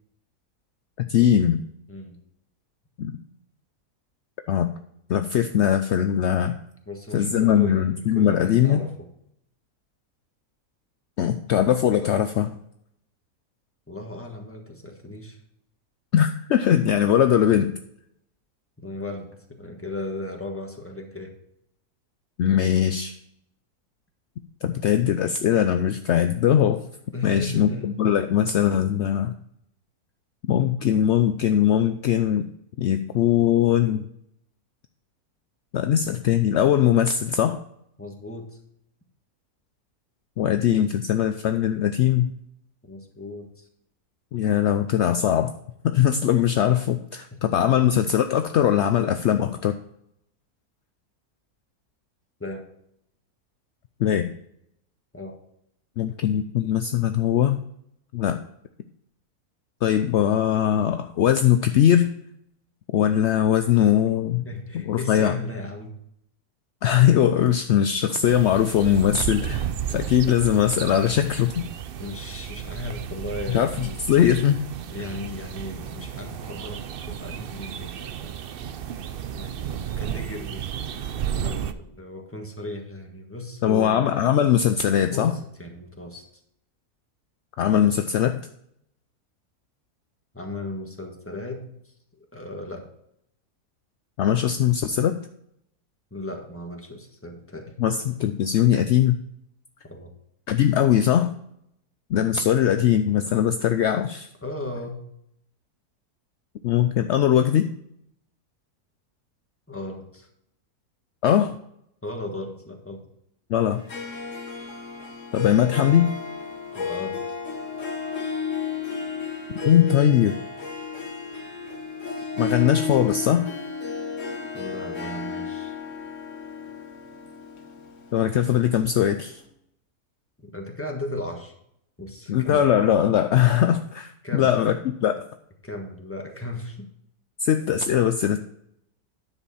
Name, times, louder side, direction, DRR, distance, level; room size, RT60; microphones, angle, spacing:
voice 1, 1.0-1.6 3.0-3.2 4.5-4.7 5.1-6.5 7.1-8.8 11.2-12.5 16.1-17.7 22.4-23.2 24.6-26.8 27.2-29.3 30.4-32.5 32.8-34.0 35.7-37.6 40.4-42.3 44.3-45.5 45.8-49.8 54.0-54.3 56.0-57.6 58.1-58.4 59.8-62.1 62.9-64.4 64.7-65.3 66.8-71.6 73.5-74.6 83.6-85.3 87.6-88.4 94.2-95.2 97.8-99.2 100.5-101.3 102.1-104.3 106.6-107.7 111.2-111.6 113.5-113.8 115.3-116.1 119.6-120.3 122.4-123.4 128.1-129.4 132.3-135.2 137.4-138.4, left 10 dB, 70° left, 8 dB, 0.6 m, -20 dB
voice 2, 1.9-2.2 6.8-9.1 13.9-15.4 18.8-21.4 27.1-27.9 38.0-38.6 42.8-43.7 52.4-52.6 55.1-55.4 64.4-65.9 72.0-74.1 74.9-78.3 78.7-78.8 79.3-81.1 81.4-84.1 84.9-86.2 90.3-91.9 92.3-92.9 96.1-97.7 99.8-100.1 104.4-105.0 109.7-110.3 112.0-113.0 116.7-117.4 124.5-125.8 130.4-131.5 132.0-132.6 134.2-134.5 135.6-136.9, left 2 dB, 10° left, 2 dB, 1.4 m, -36 dB
sound 1, 68.2-81.7, right 9 dB, 70° right, 0.5 m, -33 dB
Harp, 113.7-129.1, left 6 dB, 55° left, 1.7 m, -33 dB
10.0 x 7.1 x 4.1 m, 0.74 s
omnidirectional pair, 1.6 m